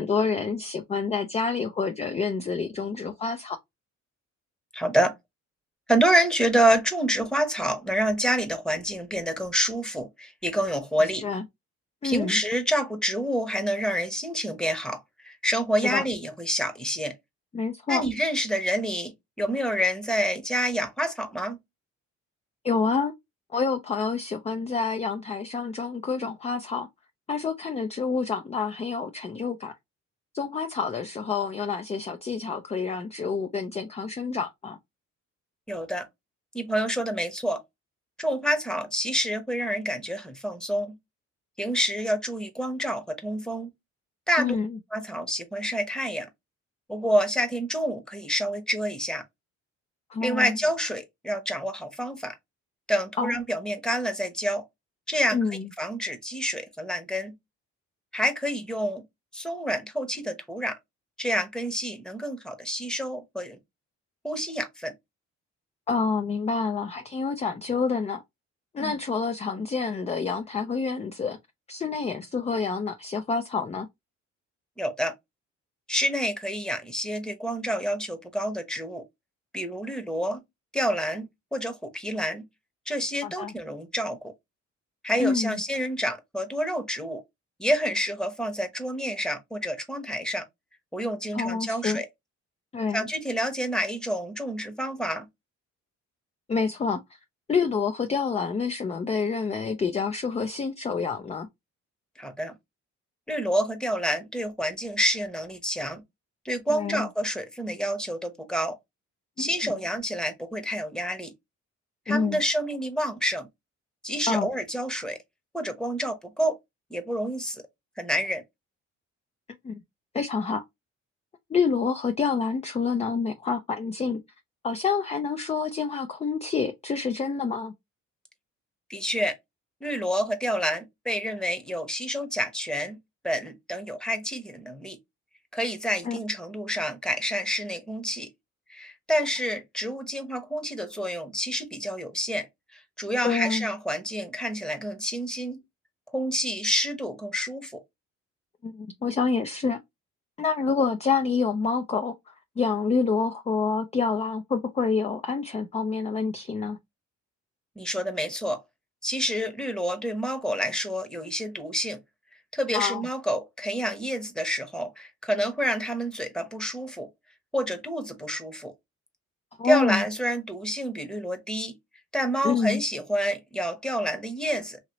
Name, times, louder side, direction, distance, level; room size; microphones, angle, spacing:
voice 1, 0.0-3.6 11.2-11.4 12.0-12.4 15.8-16.0 17.5-18.0 22.6-23.1 23.5-26.9 27.3-29.7 30.3-34.8 44.4-44.8 50.1-50.5 53.2-53.4 55.3-55.7 65.9-68.2 68.7-71.4 71.7-73.9 83.2-83.5 85.2-85.6 91.3-92.0 92.7-93.1 96.5-97.0 97.5-101.5 106.7-107.1 112.1-112.4 114.3-114.5 119.6-119.8 120.1-120.6 121.5-124.2 124.6-127.7 136.0-136.2 143.2-143.6 148.6-149.8 150.4-156.8 162.7-163.0 169.6-170.0 172.4-172.8, left 5 dB, 20° left, 0.4 m, -27 dB
voice 2, 4.7-5.1 5.9-11.2 12.0-17.1 17.9-19.1 19.4-21.6 35.7-36.1 36.5-37.6 38.2-40.9 41.6-43.7 44.3-44.6 44.9-46.3 46.9-49.2 50.2-52.3 52.9-54.6 55.1-57.3 58.1-59.0 59.3-60.8 61.2-63.6 64.2-64.9 68.8-68.9 74.8-75.1 75.9-79.0 79.5-80.4 80.7-82.4 82.9-84.3 85.0-87.2 87.6-90.4 90.9-92.1 92.9-95.3 102.2-102.5 103.3-106.0 106.4-108.7 109.4-111.3 112.1-113.5 114.0-115.2 115.5-116.6 116.9-117.6 118.0-118.4 128.9-129.3 129.8-133.0 133.2-135.0 135.5-138.3 138.7-142.5 142.7-145.6 146.1-147.8 157.8-158.6 159.0-162.0 162.5-167.1 167.5-168.7 169.6-171.8 172.1-174.8, equal, 5° left, 0.9 m, -28 dB
2.9 x 2.8 x 2.9 m
cardioid pair, 90°, 30 cm